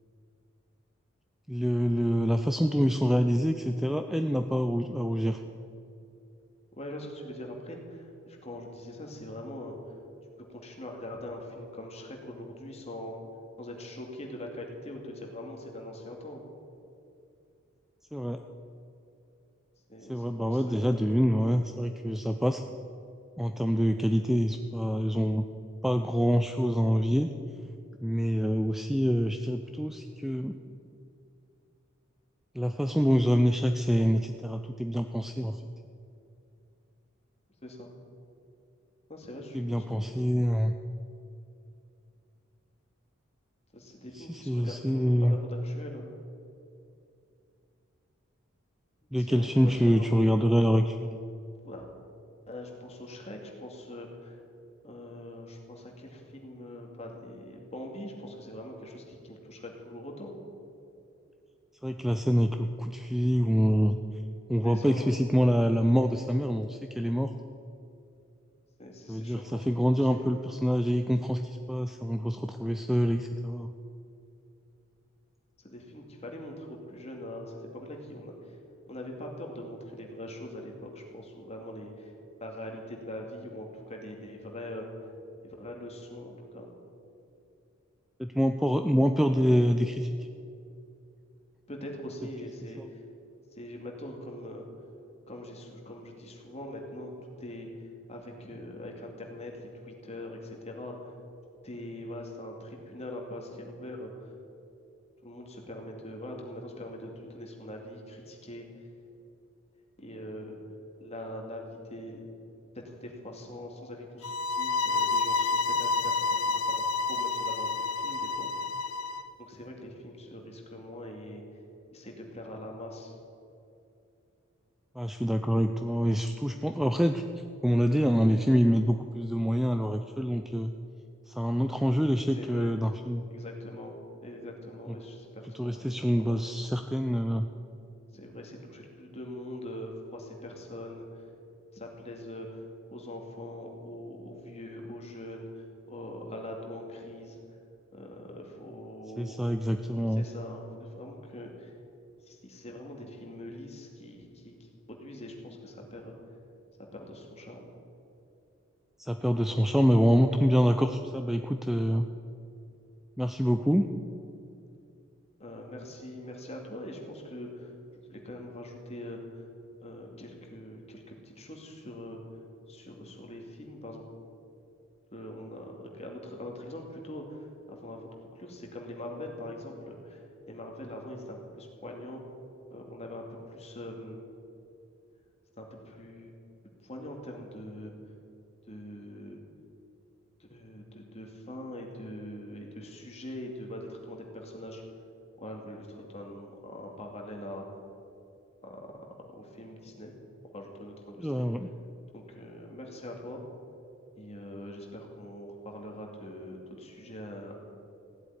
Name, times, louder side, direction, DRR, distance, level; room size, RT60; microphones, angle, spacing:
voice 1, 1.5-5.4 18.1-18.4 20.1-22.6 23.4-25.4 25.8-27.3 28.0-30.6 32.5-35.6 39.5-40.7 44.1-45.4 49.1-51.2 61.8-64.0 64.5-67.3 69.1-73.7 88.2-90.1 92.8-92.9 125.0-127.2 127.6-130.7 131.3-133.2 134.9-135.0 135.6-137.5 149.2-150.2 159.0-162.1 163.2-163.9 201.2-201.7, equal, ahead, 6 dB, 0.4 m, -26 dB
voice 2, 6.7-10.0 10.5-13.2 13.6-16.5 19.9-21.1 37.6-37.9 39.1-40.2 43.7-46.1 49.2-50.2 51.6-51.9 52.5-54.4 54.8-60.4 64.6-65.1 68.8-70.4 75.6-78.6 78.9-82.1 82.4-84.9 85.4-86.7 91.7-93.0 93.5-94.6 95.3-97.1 97.4-97.7 98.1-101.1 101.6-104.3 105.2-108.7 110.0-110.6 111.0-112.2 112.8-116.8 117.1-118.5 119.4-121.4 121.9-123.1 132.3-132.7 133.3-134.0 134.2-136.4 138.1-141.3 141.7-142.6 142.9-147.4 147.9-149.4 150.1-151.7 152.2-156.1 156.9-157.7 165.4-169.5 169.8-172.2 172.7-174.0 175.1-178.1 178.3-182.2 182.7-184.2 185.6-186.3 186.8-187.9 188.7-189.4 190.5-194.8 195.4-197.8 198.6-200.1 200.5-201.4 202.1-203.4 204.2-207.6, left 1 dB, 30° left, 1 dB, 2.3 m, -42 dB
sound 1, 114.2-119.2, left 4 dB, 90° left, 0.9 m, -29 dB
16.5 x 8.0 x 10.0 m, 2.6 s
head